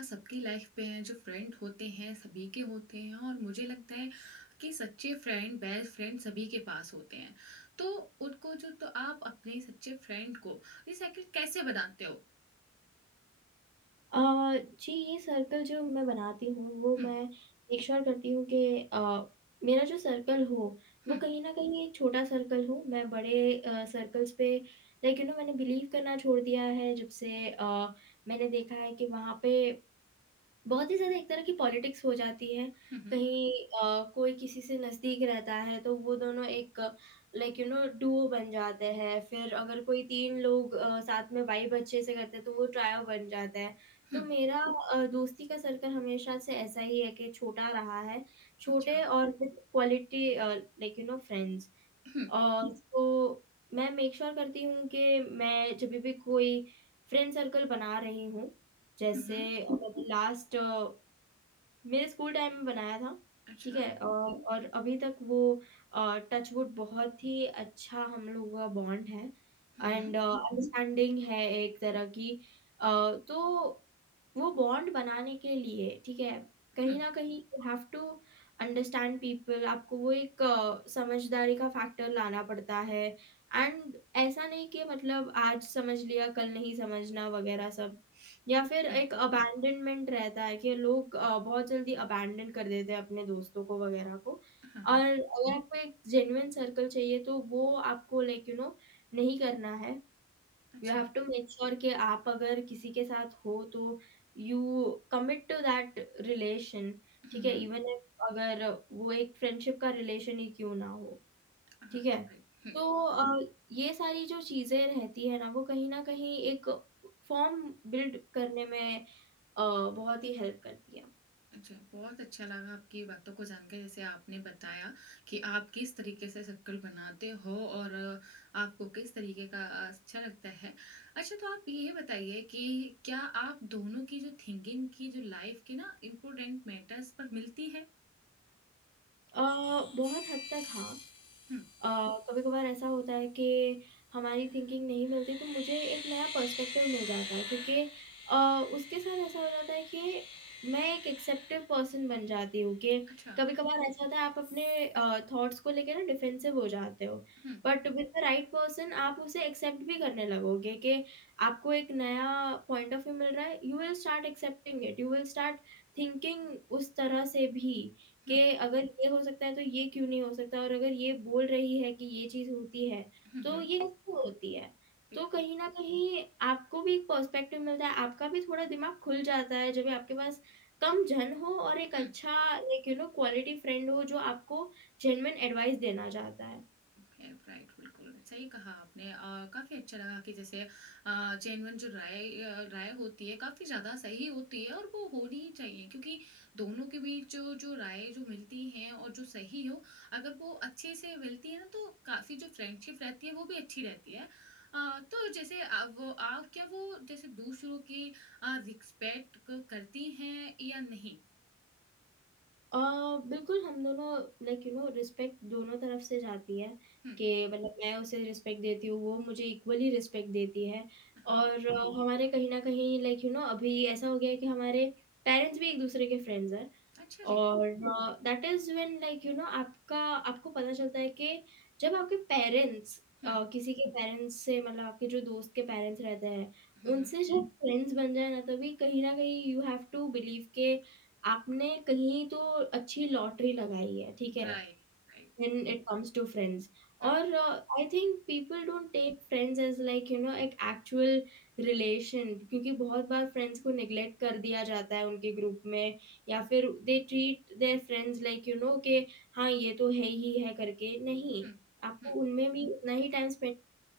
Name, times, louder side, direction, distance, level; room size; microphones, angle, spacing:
voice 1, 0.0-12.2 17.0-17.1 21.1-21.2 32.9-33.2 44.1-44.2 48.9-49.0 52.0-52.3 59.1-59.5 63.5-63.8 69.7-70.1 76.8-77.0 88.9-89.0 94.6-95.1 100.8-101.1 107.2-107.7 111.8-112.1 112.6-112.8 121.5-137.8 141.5-141.6 153.3-153.4 157.4-157.6 168.3-168.4 173.3-173.7 182.0-182.1 187.2-211.2 217.0-217.2 221.2-221.5 226.9-227.4 233.2-233.4 236.8-237.2 244.4-244.7 245.1-245.3 247.0-247.1 261.4-261.6 262.0-262.1, right 1 dB, 80° right, 0.8 m, -41 dB
voice 2, 14.1-17.3 17.7-19.3 19.6-20.8 21.1-24.8 25.0-27.9 28.3-29.8 30.6-32.7 33.1-43.7 44.1-51.7 52.3-53.4 53.7-56.7 57.1-58.5 59.0-61.0 61.8-63.2 63.6-69.3 69.8-72.4 72.8-73.8 74.3-76.4 76.8-78.2 78.6-94.4 94.8-98.7 99.1-100.0 100.8-104.0 104.4-107.0 107.3-111.2 111.9-112.3 112.7-116.8 117.3-119.2 119.6-121.0 139.3-141.0 141.8-150.2 150.6-153.1 153.4-157.2 157.6-167.9 168.3-173.0 173.4-174.7 175.1-180.4 180.8-186.6 212.7-216.7 217.2-224.9 225.3-226.7 227.2-231.4 231.8-233.0 233.2-236.5 236.8-241.0 241.2-244.5 245.4-246.7 247.0-261.5 261.8-263.5, right 4 dB, 50° right, 0.5 m, -33 dB
sound 1, 139.5-142.5 144.3-144.7 145.0-152.3 152.7-152.8 153.1-154.0 154.4-154.9, left 5 dB, 25° left, 0.5 m, -45 dB
2.2 x 2.2 x 2.7 m
head